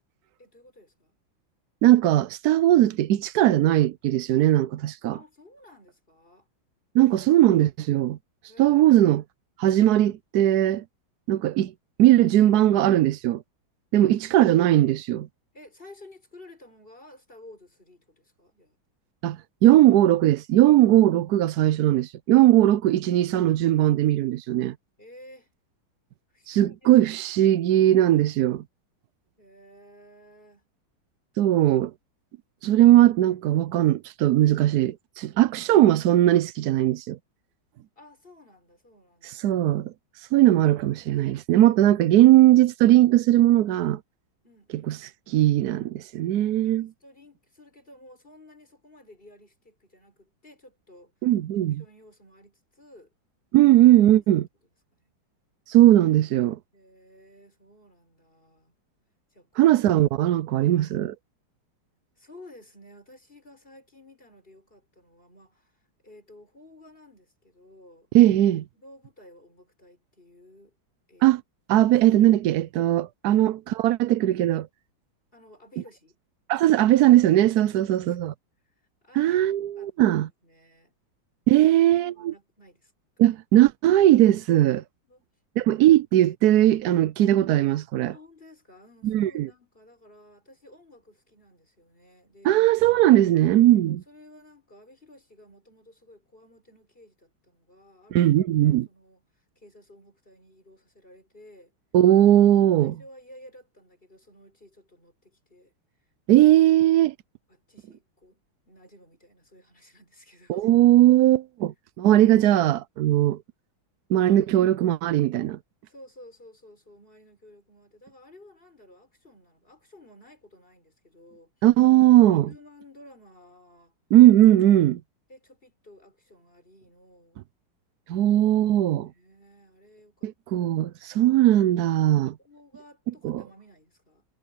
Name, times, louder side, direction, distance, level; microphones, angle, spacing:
voice 1, 0.4-1.2 5.1-6.5 8.5-8.9 15.5-18.8 22.6-22.7 25.0-25.5 26.3-26.9 29.4-30.7 32.7-33.1 38.0-39.6 44.4-45.0 45.8-45.9 46.6-51.1 51.7-53.1 54.1-54.2 54.9-55.1 56.7-58.7 59.3-59.8 60.5-60.7 62.2-65.7 66.0-68.1 68.7-70.8 71.1-71.4 73.3-73.4 75.3-76.2 77.7-78.2 79.0-79.4 79.7-80.9 81.5-81.8 82.1-82.9 84.7-85.2 88.1-92.6 93.9-98.3 98.6-99.2 99.5-101.7 102.8-105.7 106.6-106.7 106.9-107.2 107.5-110.7 115.9-121.5 122.2-123.9 125.3-127.5 129.0-130.3 132.4-134.2, left 1 dB, 25° left, 6.7 m, -53 dB
voice 2, 1.8-5.2 6.9-8.2 8.6-9.2 9.6-10.8 11.3-11.7 12.0-13.4 13.9-15.3 19.2-24.7 26.5-28.6 31.4-31.9 32.6-37.2 39.4-39.9 40.3-44.0 44.9-45.0 45.3-46.9 51.2-51.8 53.5-54.5 55.7-56.6 59.6-61.2 68.1-68.6 71.2-71.4 71.7-74.7 76.5-78.3 79.2-80.3 81.5-82.3 83.2-84.8 85.6-88.1 89.0-89.5 92.4-94.0 98.1-98.9 101.9-102.9 106.3-107.1 110.5-113.4 114.1-115.6 121.6-122.5 124.1-125.0 128.1-129.1 130.2-132.3 133.2-133.4, right 13 dB, 75° right, 0.9 m, -19 dB
omnidirectional pair, 2.3 m